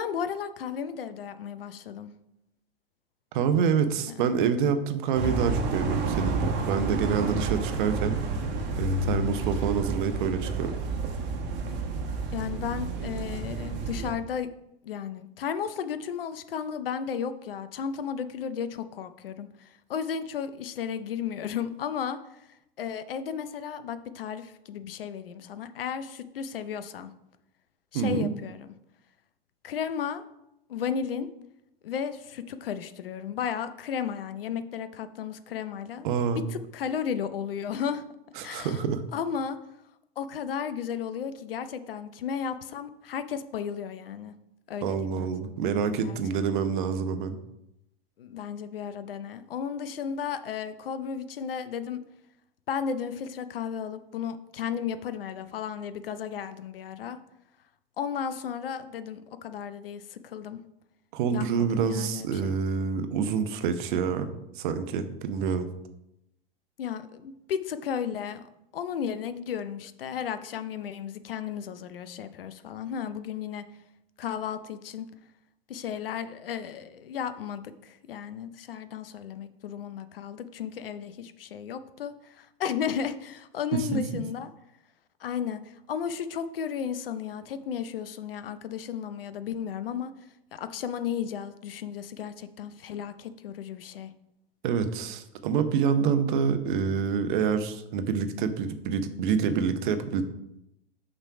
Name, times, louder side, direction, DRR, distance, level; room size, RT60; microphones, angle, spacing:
voice 1, 0.0-2.1 4.1-4.3 12.3-14.5 14.8-22.2 22.8-27.1 27.9-28.7 29.6-30.2 30.7-31.3 31.8-38.0 38.4-38.8 39.1-39.6 40.2-44.3 44.7-45.3 46.0-46.2 48.2-52.0 52.7-57.2 58.0-60.6 61.3-62.5 66.8-73.6 74.2-75.1 75.7-84.5 85.2-90.1 90.5-94.1, left 7 dB, 75° left, 12 dB, 0.6 m, -34 dB
voice 2, 3.3-8.2 8.8-10.7 27.9-28.3 36.0-36.5 38.4-39.0 44.8-47.4 61.1-65.7 83.7-84.2 94.6-100.2, right 6 dB, 60° right, 9 dB, 0.8 m, -27 dB
sound 1, 5.1-14.1, right 3 dB, 35° right, 1.2 m, -30 dB
5.9 x 3.3 x 5.6 m, 0.85 s
hypercardioid pair, 95°, 29 cm